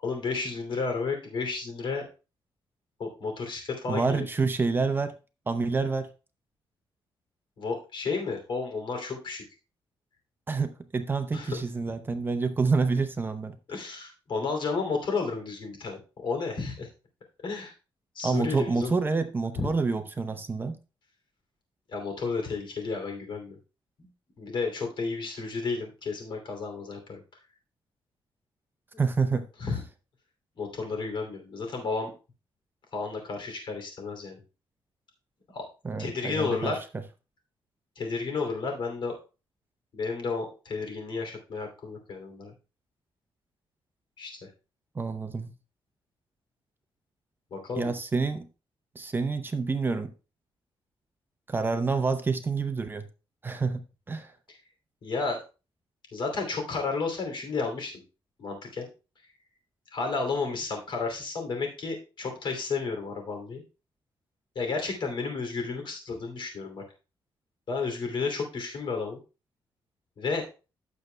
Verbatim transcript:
Oğlum beş yüz bin lira araba yok ki. beş yüz bin lira o- motosiklet falan Var, geliyor. şu şeyler var. Amiler var. Bu şey mi? Oğlum onlar çok küçük. E tam tek kişisin zaten. Bence kullanabilirsin onları. Onu alacağıma motor alırım düzgün bir tane. O ne? Ama motor, Suriye yüz on. motor evet, motor da bir opsiyon aslında. Ya motor da tehlikeli ya, ben güvenmiyorum. Bir de çok da iyi bir sürücü değilim. Kesin ben kaza maza yaparım. Motorlara güvenmiyorum. Zaten babam falan da karşı çıkar, istemez yani. A- Evet, Tedirgin herhalde karşı olurlar. çıkar. Tedirgin olurlar. Ben de benim de o tedirginliği yaşatmaya hakkım yok yani onlara. İşte Anladım. Ya bakalım. senin senin için bilmiyorum. Kararından vazgeçtin gibi duruyor. Ya zaten çok kararlı olsaydım şimdi almıştım mantıken. Hala alamamışsam, kararsızsam demek ki çok da istemiyorum araba almayı. Ya gerçekten benim özgürlüğümü kısıtladığını düşünüyorum bak. Ben özgürlüğüne çok düşkün bir adamım. Ve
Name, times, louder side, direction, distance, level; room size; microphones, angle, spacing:
voice 1, 0.0-2.0 3.0-4.3 7.6-9.4 11.3-11.6 13.7-16.9 17.4-17.7 18.1-19.0 19.6-19.7 21.9-23.6 24.4-27.2 29.6-29.8 30.6-32.1 32.9-34.4 35.5-35.7 36.0-36.8 38.0-39.1 39.9-42.5 44.2-44.4 47.5-47.9 54.5-54.6 55.0-55.4 56.1-57.9 58.4-58.9 59.9-63.6 64.5-66.8 67.7-69.2 70.2-70.4, left 4 dB, 60° left, 2.7 m, -32 dB
voice 2, 3.9-5.1 5.5-6.1 10.5-13.6 18.2-20.8 29.0-29.5 35.8-36.8 44.9-45.5 47.8-48.5 48.9-50.1 51.5-53.0 53.4-53.8 54.1-54.3, right 4 dB, 25° right, 0.7 m, -28 dB
16.0 x 6.7 x 2.2 m
wide cardioid pair, 135°, 9 cm